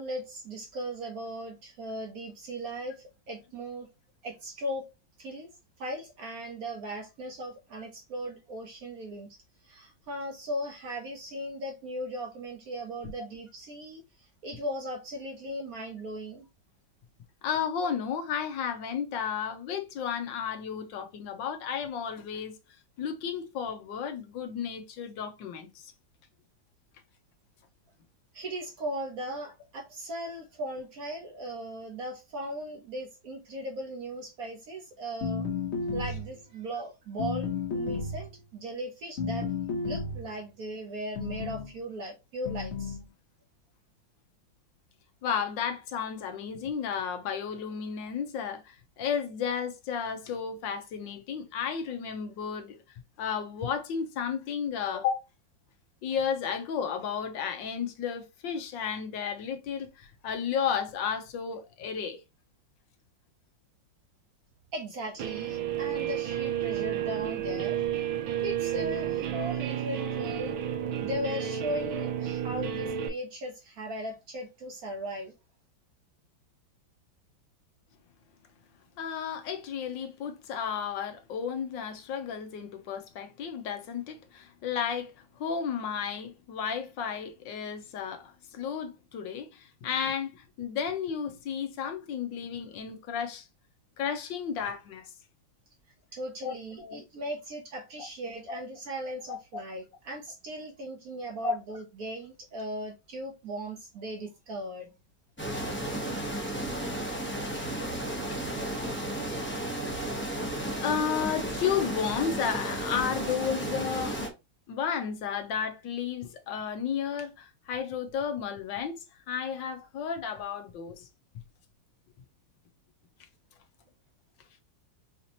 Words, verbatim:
Let's discuss about uh, deep sea life, atmo- extrophiles files, and the vastness of unexplored ocean realms. Uh, so, have you seen that new documentary about the deep sea? It was absolutely mind blowing. Uh, oh no, I haven't. Uh, which one are you talking about? I am always looking forward good nature documents. It is called the Upsal Frontier. Uh, they found this incredible new species, uh, like this blo- ball meset jellyfish that looked like they were made of pure, light, pure lights. Wow, that sounds amazing. Uh, bioluminescence uh, is just uh, so fascinating. I remember uh, watching something uh, years ago about uh, anglerfish and their little uh, lures are so airy. Exactly, and the sheer pressure down there. It's a whole different world. They were showing how these creatures have adapted to survive. Uh, it really puts our own uh, struggles into perspective, doesn't it? Like, oh, my Wi Fi is uh, slow today, and then you see something living in crush, crushing darkness. Totally, it makes you appreciate and resilience of life. I'm still thinking about those gained uh, tube worms they discovered. Uh, tube worms uh, are those uh, ones uh, that lives uh, near hydrothermal vents. I have heard about those.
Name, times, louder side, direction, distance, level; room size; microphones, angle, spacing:
voice 1, 0.0-3.9 4.2-4.9 5.2-5.5 5.8-9.3 9.7-14.0 14.4-16.5 28.3-35.5 35.9-39.5 39.8-43.0 64.7-67.8 68.4-70.5 71.0-75.3 96.1-104.9, equal, 60° right, 1.1 m, -38 dB
voice 2, 17.4-22.6 23.0-25.9 45.2-52.8 53.2-55.2 56.0-62.2 79.0-93.5 94.0-95.1 96.4-97.1 98.5-98.6 99.5-99.6 101.4-101.6 106.3-106.4 107.5-107.7 108.3-108.4 110.8-114.3 114.7-119.0 119.3-121.1, left 7 dB, 75° left, 1.4 m, -33 dB
sound 1, 35.2-36.3 37.2-38.3 39.2-40.3 41.2-41.7 42.5-43.0, left 4 dB, 55° left, 0.8 m, -32 dB
Guitar, 65.2-73.1, right 10 dB, 80° right, 1.5 m, -31 dB
sound 2, 105.4-114.3, right 1 dB, 10° left, 0.5 m, -33 dB
5.0 x 2.8 x 2.8 m
omnidirectional pair, 2.1 m